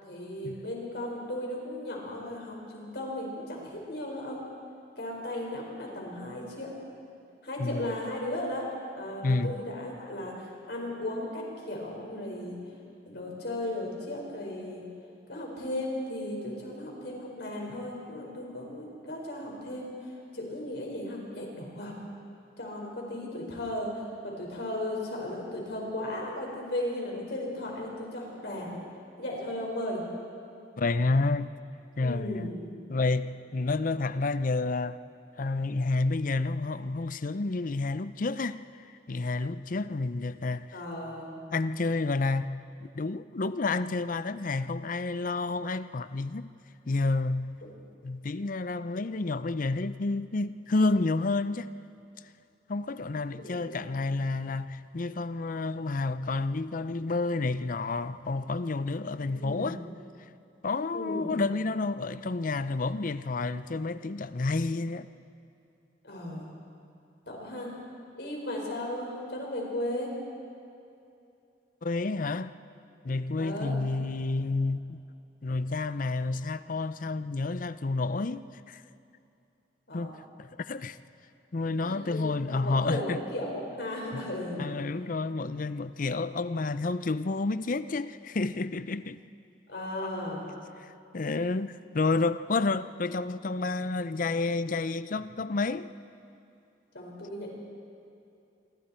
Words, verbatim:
Thì bên con tôi nó cũng nhỏ và học trường công thì cũng chẳng hết nhiều nữa ông. Cao tay lắm là tầm hai triệu. Hai triệu là hai đứa rồi đó. À, Ừ. tôi đã gọi là ăn uống các kiểu rồi đồ chơi đồ chiếc rồi có học thêm thì tôi cho nó học thêm học đàn thôi. Nhưng mà tôi cũng có cho học thêm chữ nghĩa gì học nhảy đổ vào cho nó có tí tuổi thơ, mà tuổi thơ sợ nó tuổi thơ quá nó coi tivi hay là nó chơi điện thoại nên tôi cho học đàn vậy thôi ông ơi. Vậy ha. Trời ạ. Ừ. Vậy nó nó thẳng ra giờ à, nghỉ hè bây giờ nó không, không sướng như nghỉ hè lúc trước ha. Nghỉ hè lúc trước mình được à, Ờ. ăn chơi gọi là đúng đúng là ăn chơi ba tháng hè, không ai lo không ai quản gì hết. Giờ tính ra mấy đứa nhỏ bây giờ thấy, thấy, thấy thương nhiều hơn chứ không có chỗ nào để chơi cả ngày, là là như con ờ, con Hà còn đi con đi bơi này nọ, còn có nhiều đứa ở thành phố á có có Ừ. được đi đâu đâu, ở trong nhà rồi bấm điện thoại chơi máy tính cả ngày vậy á. Ờ. Tội ha. Im mà sao không cho nó về quê? Quê ấy hả? Về quê thì Ờ. rồi cha mẹ rồi xa con sao nhớ sao chịu nổi. Ờ. Nuôi nó từ hồi ở Mỗi họ. người mỗi kiểu ha. Ừ. À, đúng rồi, mọi người mọi kiểu, ông bà thì không chịu vô mới chết chứ. À. Ừ. rồi rồi ủa, rồi rồi trong trong ba giày giày cấp cấp mấy? Chồng tôi vậy.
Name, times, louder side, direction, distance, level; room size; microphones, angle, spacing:
voice 1, 0.0-4.4 5.0-6.7 7.4-8.7 9.0-12.6 13.0-14.8 15.3-20.0 20.3-21.9 22.6-23.9 24.2-28.8 29.2-30.0 32.0-32.6 40.7-41.3 53.4-53.8 59.3-59.9 60.9-61.4 66.0-66.5 67.3-67.7 68.2-70.1 73.4-73.8 79.9-80.2 81.8-84.7 85.4-85.6 89.7-90.5 96.9-97.5, left 1 dB, 65° left, 5.3 m, -36 dB
voice 2, 7.6-7.9 9.2-9.5 30.8-31.5 32.0-32.5 32.9-35.0 35.4-38.6 39.1-40.8 41.5-46.5 46.9-47.5 48.0-51.7 52.7-59.8 60.6-65.1 71.8-72.5 73.0-75.0 75.4-78.8 79.9-80.1 80.4-81.0 81.5-83.2 84.1-84.2 84.6-89.2 90.0-90.1 91.1-95.9, left 3 dB, 50° left, 0.6 m, -30 dB
26.5 x 24.0 x 4.5 m
head